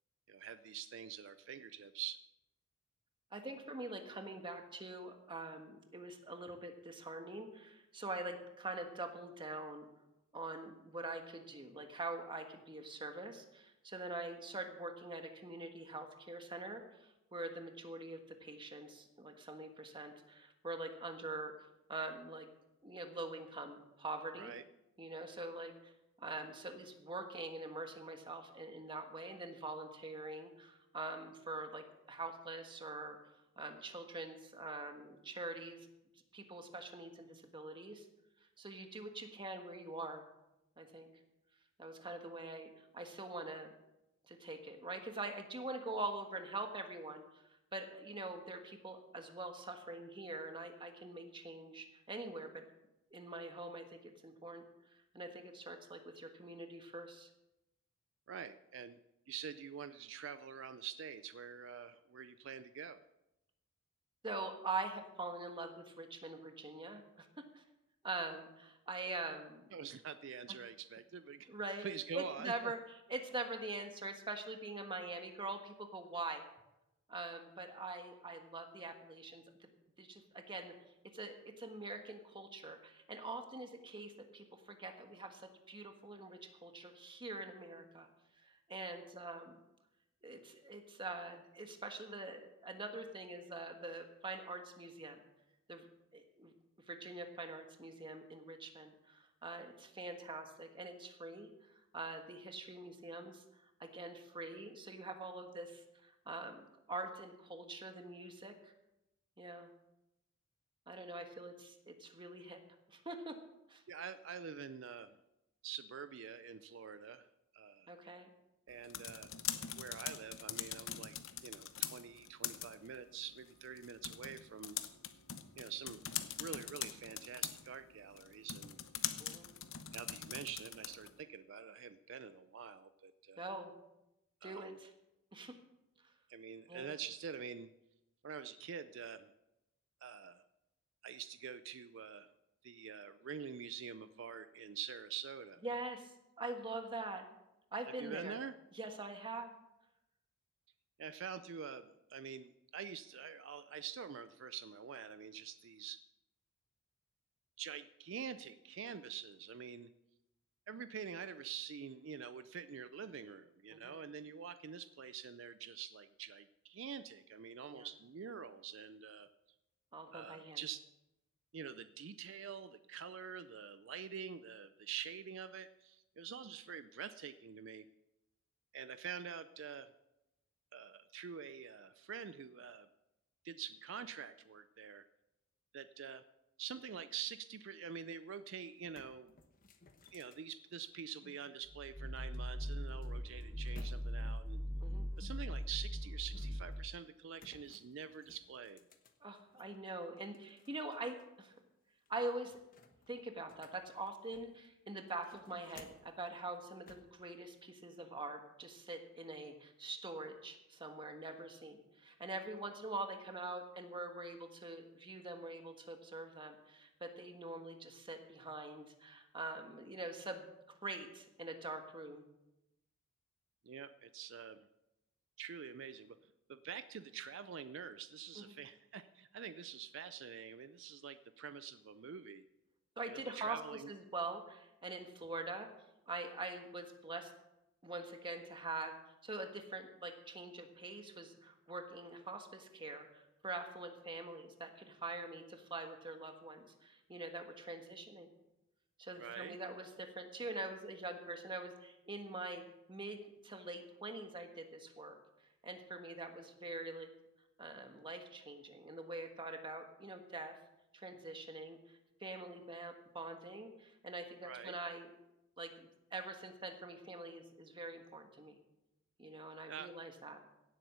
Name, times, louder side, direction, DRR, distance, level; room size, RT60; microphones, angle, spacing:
voice 1, 0.3-2.2 24.4-24.6 58.3-59.0 59.3-63.0 69.7-71.5 71.8-72.7 113.9-115.2 115.6-117.3 117.5-117.9 118.7-119.3 119.8-124.8 125.6-128.8 129.9-133.5 134.4-134.8 136.3-137.7 138.2-139.3 140.0-140.4 141.0-142.3 142.6-145.6 148.0-148.5 151.0-156.0 157.6-159.9 160.7-169.3 170.1-170.8 171.5-177.9 178.7-179.9 180.7-182.9 183.4-185.1 185.7-186.2 186.6-189.3 190.1-194.6 195.2-198.8 223.6-224.7 225.4-226.2 226.5-232.4 233.1-233.9 249.2-249.6 264.4-264.8 269.7-269.9, right 7 dB, 65° right, 13 dB, 0.4 m, -46 dB
voice 2, 3.3-9.9 10.3-21.5 21.9-22.5 22.8-24.6 25.0-25.9 26.2-33.2 33.6-35.9 36.3-38.1 38.6-40.2 40.8-41.1 41.8-43.7 44.3-47.2 47.7-52.6 53.1-54.6 55.1-57.3 64.2-67.6 68.0-69.7 70.5-70.6 71.5-71.9 72.1-76.5 77.1-79.7 80.0-80.7 81.1-88.1 88.4-89.6 90.2-95.2 95.7-95.9 96.1-96.5 96.9-103.4 103.8-108.7 109.4-109.7 110.9-112.6 112.9-113.4 113.7-113.8 117.9-118.3 129.2-129.5 133.4-133.7 134.4-134.9 135.3-135.5 136.7-136.9 145.6-147.2 147.7-148.4 148.7-149.5 163.7-164.0 167.7-167.9 169.9-170.6 194.8-195.1 199.2-201.5 202.1-202.6 203.1-220.5 220.8-222.2 228.4-228.5 233.0-235.7 236.1-237.3 237.8-239.0 239.2-248.3 249.0-252.6 252.9-255.2 255.6-257.1 257.6-260.6 260.9-265.2 265.6-268.6 269.2-270.4, right 2 dB, 25° right, 5 dB, 1.5 m, -45 dB
sound 1, 118.7-131.2, left 10 dB, 75° left, 0.9 m, -44 dB
sound 2, 188.3-188.4 188.7-191.5 192.3-194.4 195.2-196.8 197.3-199.8 200.2-201.3 201.6-201.7 202.1-204.7 205.1-206.2 206.9-207.2, left 3 dB, 40° left, 1.1 m, -61 dB
sound 3, 191.7-197.1, equal, 5° left, 0.4 m, -41 dB
17.0 x 7.9 x 6.3 m, 0.90 s
head